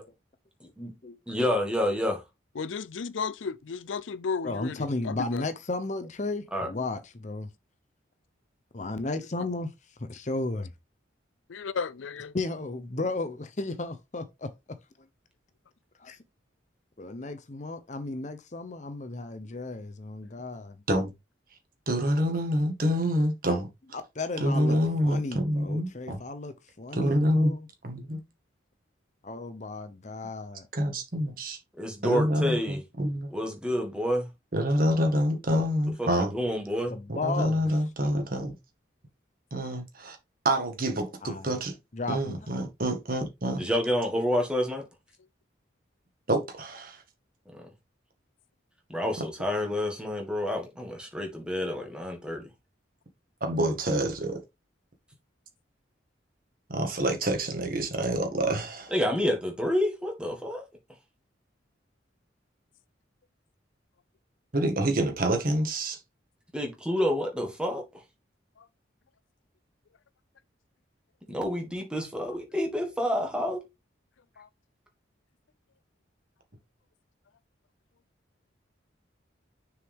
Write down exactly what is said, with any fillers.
Yeah, yeah, yeah. Well, just just go to just go to the door when bro, you're I'm ready. telling you, I'll by next summer, Trey, all right. Watch, bro. By next summer, for sure. Mute up, nigga. Yo, bro, yo. Bro, next month, I mean next summer, I'm gonna have jazz on God. Don't. I better not look funny, bro. Trey, if I look funny, bro. Oh my God. It's Dorte. What's good, boy? The fuck you doing, boy? I don't give a fuck about you. Did y'all get on Overwatch last night? Nope. Uh, bro, I was so tired last night, bro. I, I went straight to bed at like nine thirty. My boy Taz, uh, I don't feel like texting niggas. I ain't gonna lie. They got me at the three? What the fuck? Really? Oh, he getting the Pelicans? Big Pluto, what the fuck? No, we deep as fuck. We deep as fuck, huh?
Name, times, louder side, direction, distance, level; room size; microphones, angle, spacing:
voice 1, 1.3-2.2 6.5-6.7 31.8-32.8 33.3-34.3 36.0-37.0 43.6-44.8 48.9-52.5 58.9-60.6 66.5-67.8 71.3-73.6, left 1 dB, 5° right, 1.7 m, -28 dB
voice 2, 2.6-4.8 5.0-5.5 11.5-12.3 68.6-68.7 72.3-72.4 74.4-74.5, left 5 dB, 85° left, 0.5 m, -34 dB
voice 3, 4.4-7.5 8.7-9.7 10.1-10.7 12.3-14.8 16.0-16.2 17.0-20.8 23.9-27.7 29.2-30.7 36.9-37.6 41.2-41.6 41.9-42.4, left 2 dB, 40° left, 0.7 m, -34 dB
voice 4, 21.9-23.7 24.4-26.2 26.9-27.5 27.8-28.2 30.7-31.6 32.0-33.3 34.5-36.3 37.1-38.6 39.5-40.2 40.5-41.7 42.1-43.7 46.3-47.0 53.4-54.4 56.7-58.9 64.5-66.0, equal, 50° right, 1.7 m, -27 dB
6.6 x 4.7 x 3.5 m
head